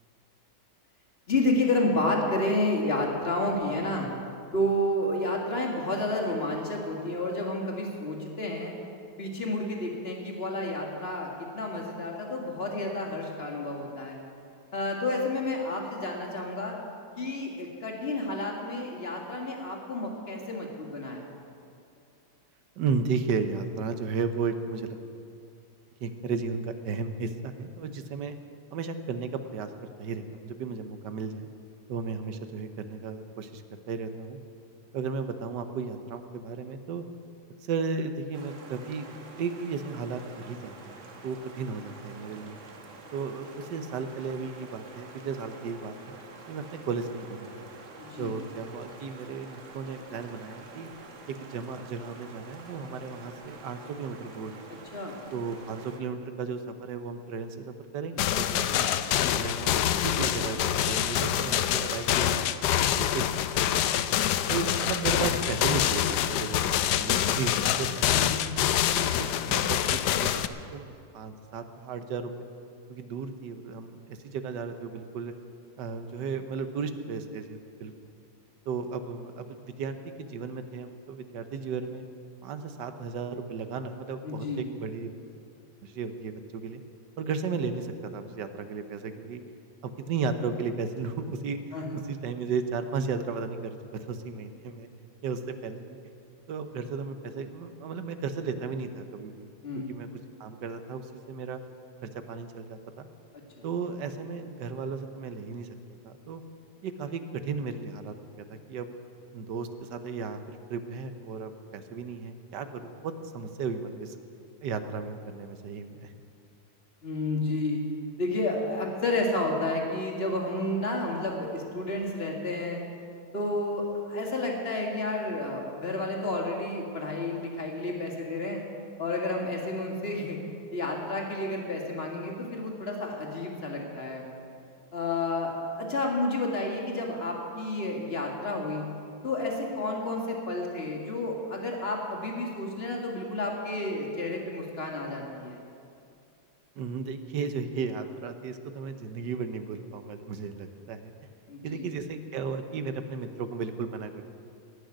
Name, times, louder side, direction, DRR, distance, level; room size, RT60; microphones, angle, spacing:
voice 1, 1.3-4.1 4.5-8.7 9.2-14.2 14.7-16.8 17.2-21.3 48.0-48.4 54.9-55.2 58.7-58.9 68.1-68.4 84.2-84.6 91.7-92.0 99.6-100.0 117.0-117.8 118.2-122.8 123.3-128.6 129.0-130.4 130.7-134.2 134.9-138.8 139.2-145.6 151.5-151.9, left 2 dB, 30° left, 0 dB, 2.1 m, -30 dB
voice 2, 22.8-25.0 26.0-28.3 28.7-29.7 30.0-31.5 31.9-34.4 34.9-37.0 37.6-39.1 39.4-42.6 43.1-46.2 46.5-47.6 48.2-50.9 51.3-54.5 55.3-58.9 59.3-63.3 63.6-63.8 64.5-68.3 68.9-72.3 72.9-75.3 75.8-77.9 78.7-82.1 82.4-85.1 85.8-86.8 87.2-89.4 89.8-93.7 94.1-94.9 95.2-96.0 96.5-99.5 99.9-100.1 100.4-101.6 102.3-103.1 103.6-105.8 106.0-106.4 106.8-108.9 109.3-114.2 114.6-116.1 146.8-151.1 151.6-154.3, right 5 dB, 65° right, 9 dB, 1.4 m, -34 dB
sound 1, 38.3-56.0, right 3 dB, 45° right, 1.3 m, -48 dB
sound 2, 58.2-70.5, left 11 dB, 75° left, 1.0 m, -26 dB
17.5 x 6.4 x 9.8 m, 2.5 s
omnidirectional pair, 2.2 m